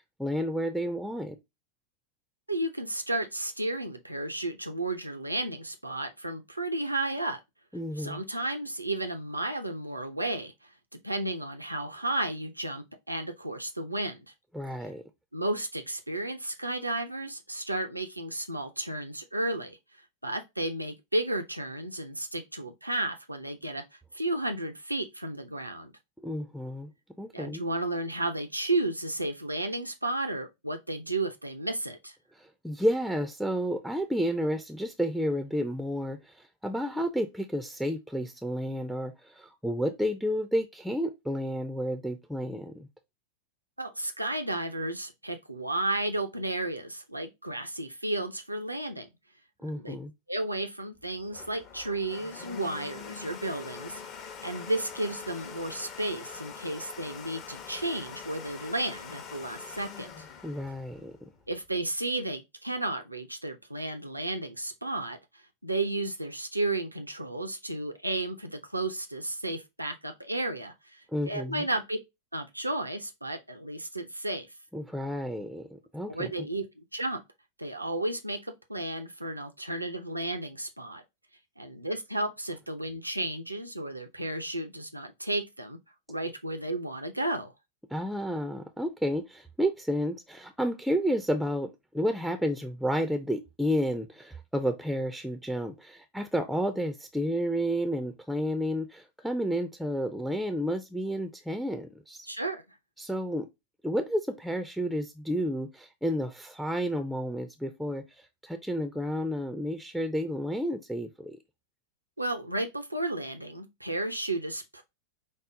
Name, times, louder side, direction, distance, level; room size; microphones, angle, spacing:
voice 1, 0.2-1.4 7.7-8.2 14.5-15.0 26.2-26.9 27.2-27.6 32.4-42.9 49.6-50.1 60.4-61.3 71.1-71.7 74.7-76.3 87.9-102.3 103.0-103.5 103.8-111.4, equal, ahead, 0.4 m, -31 dB
voice 2, 2.5-7.4 8.0-10.5 11.0-14.2 15.3-19.8 20.2-23.8 24.1-25.9 27.3-32.2 43.8-49.1 49.7-50.0 50.3-54.0 54.4-60.2 61.5-72.0 72.3-74.5 76.1-77.2 77.6-81.0 81.6-85.8 86.1-87.5 102.3-102.6 112.2-114.8, right 2 dB, 85° right, 0.5 m, -33 dB
Domestic sounds home sounds, 51.0-61.7, left 6 dB, 40° left, 0.7 m, -44 dB
5.3 x 2.0 x 3.7 m
figure-of-eight pair, 90°, 0 cm